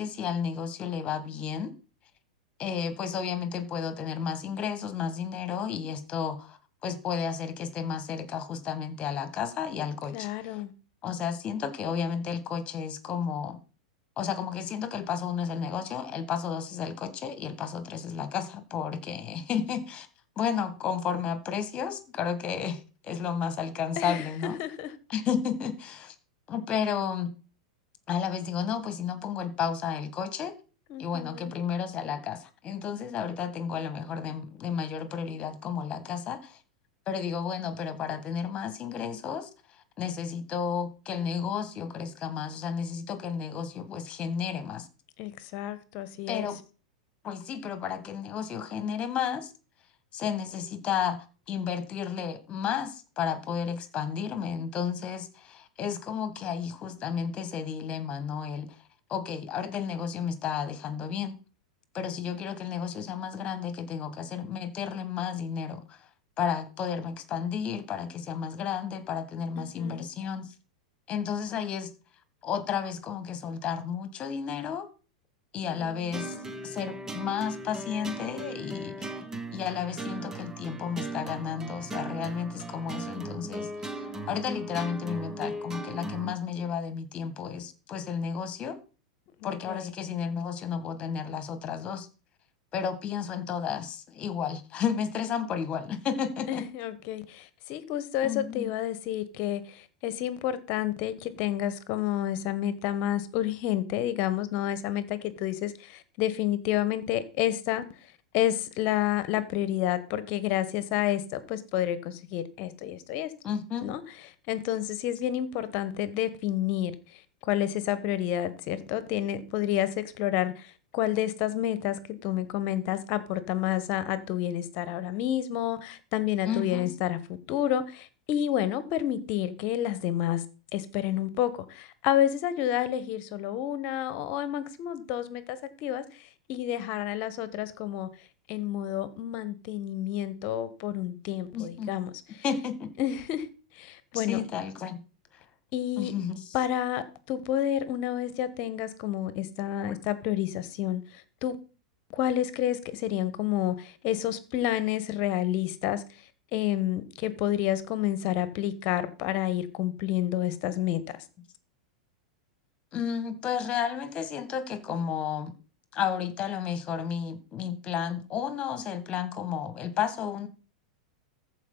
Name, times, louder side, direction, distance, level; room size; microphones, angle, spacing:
voice 1, 0.0-1.7 2.6-10.6 11.0-13.6 14.2-20.1 20.4-24.6 25.1-26.1 26.5-27.3 28.1-30.5 31.0-36.6 37.1-39.5 40.0-44.9 46.3-46.6 47.2-49.5 50.1-58.7 59.1-61.4 61.9-66.0 66.4-70.5 71.1-71.9 72.4-74.9 75.5-76.4 76.6-79.1 79.5-83.7 84.3-88.8 89.4-92.1 92.7-96.7 98.2-98.7 113.4-113.9 126.4-126.9 141.5-141.9 142.4-142.9 144.1-145.0 146.0-146.4 149.8-149.9 162.9-165.6 165.9-170.5, left 7 dB, 30° left, 1.8 m, -32 dB
voice 2, 10.1-10.7 24.0-24.9 30.9-31.5 45.2-46.5 69.6-70.1 75.7-76.7 89.4-89.9 96.5-107.8 108.3-113.3 113.8-114.0 114.5-116.9 117.4-127.2 127.5-130.4 130.7-138.1 138.5-142.4 143.0-143.5 143.8-144.4 145.7-146.1 146.5-151.6 152.1-156.0 156.5-161.2, left 12 dB, 50° left, 1.2 m, -30 dB
sound 1, 76.1-86.3, right 2 dB, 15° right, 1.2 m, -38 dB
14.5 x 5.0 x 4.0 m
hypercardioid pair, 100°, 4 cm